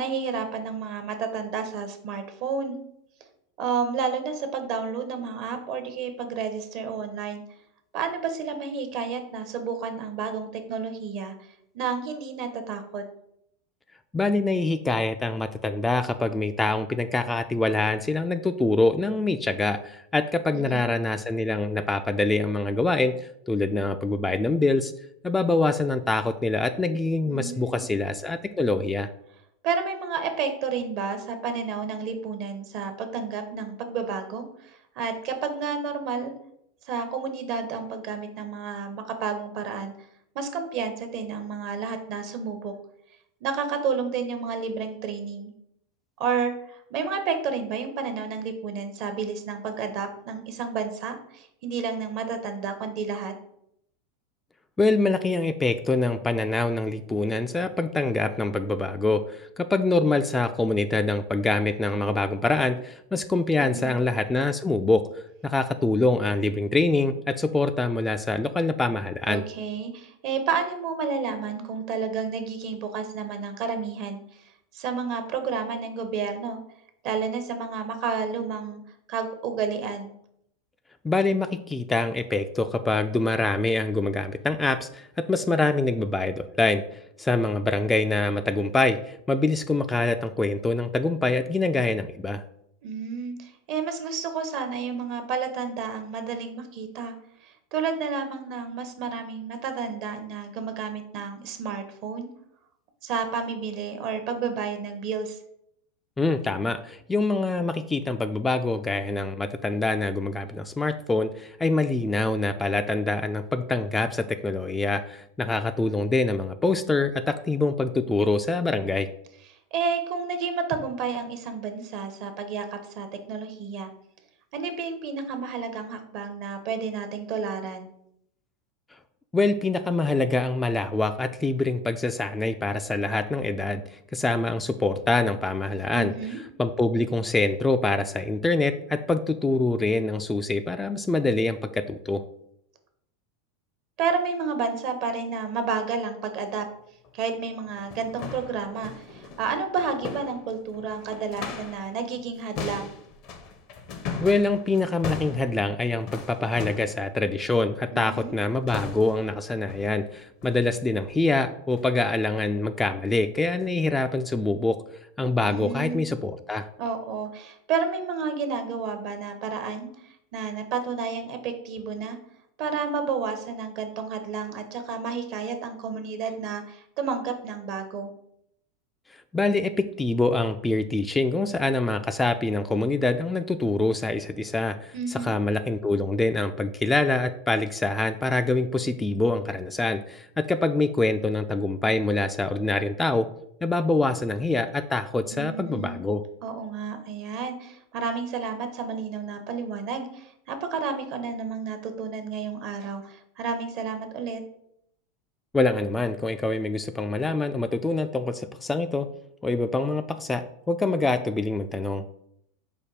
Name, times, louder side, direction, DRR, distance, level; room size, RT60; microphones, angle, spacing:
voice 1, 0.0-2.8 3.6-7.4 7.9-11.3 11.7-13.0 20.5-20.9 27.2-27.9 29.6-36.3 36.8-39.9 40.3-42.7 43.4-45.5 46.2-53.3 63.6-63.9 69.3-74.2 74.7-76.6 77.0-78.8 79.1-80.1 92.8-97.1 97.4-102.3 103.0-105.4 119.7-123.9 124.5-127.9 135.9-136.4 144.0-146.6 147.1-152.9 157.9-158.3 165.4-166.1 166.8-169.9 170.3-172.2 172.6-178.1 184.9-185.3 195.3-196.0 196.4-204.4, right 5 dB, 55° right, 7 dB, 0.7 m, -31 dB
voice 2, 14.1-24.9 25.2-29.1 54.8-65.0 65.4-69.4 81.0-92.4 106.2-119.1 129.3-136.1 136.6-142.2 154.2-164.8 165.2-166.7 179.3-193.3 193.6-196.2 205.5-209.1 209.4-212.0, left 3 dB, 15° left, 8 dB, 0.3 m, -25 dB
sound 1, 147.0-147.1 147.7-151.9 152.1-157.0 158.2-158.4 158.7-159.3 159.7-160.0 160.4-160.6 161.0-161.2 161.7-161.9 162.4-162.5 163.1-163.2, left 5 dB, 55° left, 0.7 m, -38 dB
5.0 x 2.2 x 4.6 m, 0.74 s
hypercardioid pair, 90°, 0 cm